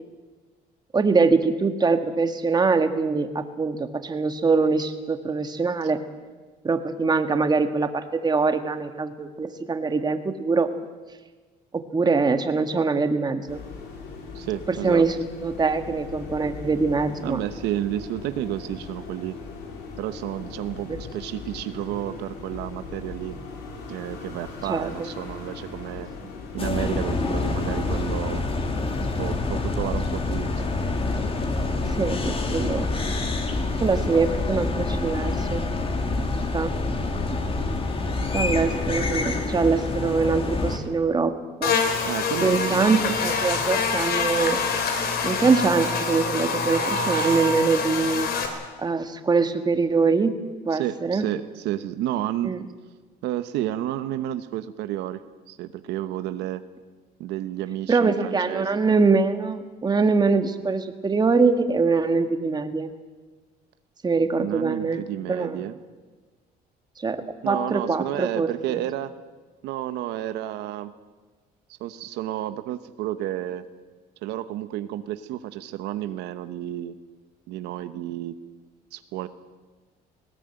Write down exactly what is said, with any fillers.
o ti dedichi tutto al professionale, quindi appunto facendo solo un istituto professionale, però poi ti manca magari quella parte teorica nel caso che volessi cambiare idea in futuro, oppure cioè, non c'è una via di mezzo. Sì, Forse è un esatto. istituto tecnico, un po' una via di mezzo, Vabbè, ma sì, l'istituto tecnico sì, ci sono quelli, però sono diciamo un po' più specifici proprio per quella materia lì che, che vai a fare, non certo. sono invece come in America dove ti danno magari quello tipo proprio trovare un po' tutto. Sì, sì, sì. Quello sì, è proprio un approccio diverso. Ci sta. Sta all'estero, cioè all'estero in altri posti in Europa. Dove in Francia, perché la forza hanno in Francia anche come quella che sono nemmeno di uh, scuole superiori, può Sì, essere? sì, sì, sì. No, hanno, Mm. eh, sì, hanno nemmeno di scuole superiori, sì, perché io avevo delle, degli amici Però vedi che hanno un francesi. anno in meno, un anno in meno di scuole superiori e un anno in più di medie, se mi Un ricordo anno in più bene. di Però, medie? cioè, No, quattro e no, secondo quattro me forse. perché era... No, no, era... Sono, sono abbastanza sicuro che cioè, loro comunque in complessivo facessero un anno in meno di, di noi di scuole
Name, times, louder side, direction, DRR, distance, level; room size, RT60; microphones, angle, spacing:
voice 1, 0.9-6.0 6.6-10.7 11.7-13.6 14.7-15.1 15.4-17.4 20.9-21.0 24.7-25.1 31.9-32.9 33.8-35.7 36.5-36.7 38.3-41.3 41.6-41.7 42.4-44.6 45.2-48.3 48.8-50.3 50.6-51.2 52.4-52.6 57.9-62.9 64.0-65.0 65.3-65.6 67.0-68.8, right 4 dB, 25° right, 8 dB, 1.7 m, -23 dB
sound 1, 13.5-28.1, left 4 dB, 85° left, 4.6 m, -39 dB
voice 2, 14.3-15.0 17.2-19.4 20.0-23.4 23.9-26.1 26.5-28.5 29.0-30.7 42.0-43.1 50.7-52.7 53.2-55.2 55.5-56.6 57.2-58.7 64.4-65.8 67.4-69.1 69.6-70.9 71.8-73.6 74.2-76.9 77.5-78.4 78.9-79.3, right 13 dB, 90° right, 11 dB, 1.0 m, -31 dB
sound 2, 26.6-40.8, left 3 dB, 35° left, 2.8 m, -27 dB
Buzz, 41.6-48.5, left 4 dB, 65° left, 3.4 m, -25 dB
19.5 x 18.0 x 9.0 m, 1.3 s
cardioid pair, 110°, 17 cm